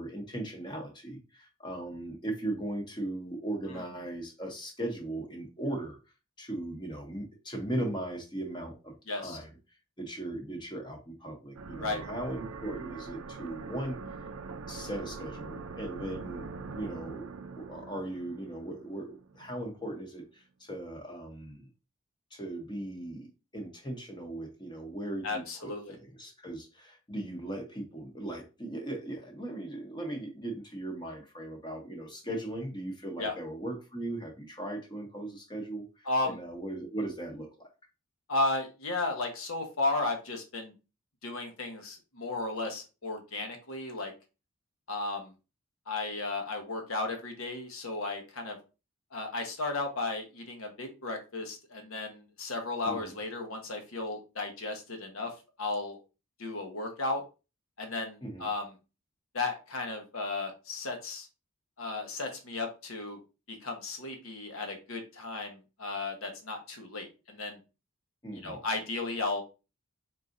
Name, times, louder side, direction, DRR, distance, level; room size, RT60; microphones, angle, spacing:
voice 1, 0.0-6.0 6.4-9.5 10.0-14.0 14.7-17.3 17.6-21.7 22.3-37.7 52.8-53.1 58.2-58.5 68.2-68.6, right 1 dB, 20° left, 2 dB, 0.9 m, -38 dB
voice 2, 9.1-9.4 11.8-12.0 14.7-14.9 25.2-25.9 33.2-33.3 36.0-36.4 38.3-40.7 41.2-44.1 44.9-45.3 45.9-48.6 49.1-55.3 55.6-56.0 56.4-57.2 57.8-58.7 59.3-61.3 61.8-63.2 63.5-67.6 68.3-69.4, left 2 dB, 80° left, 4 dB, 1.1 m, -34 dB
sound 1, 11.5-19.9, right 4 dB, 80° right, 0.5 m, -43 dB
4.0 x 3.7 x 2.6 m, 0.30 s
head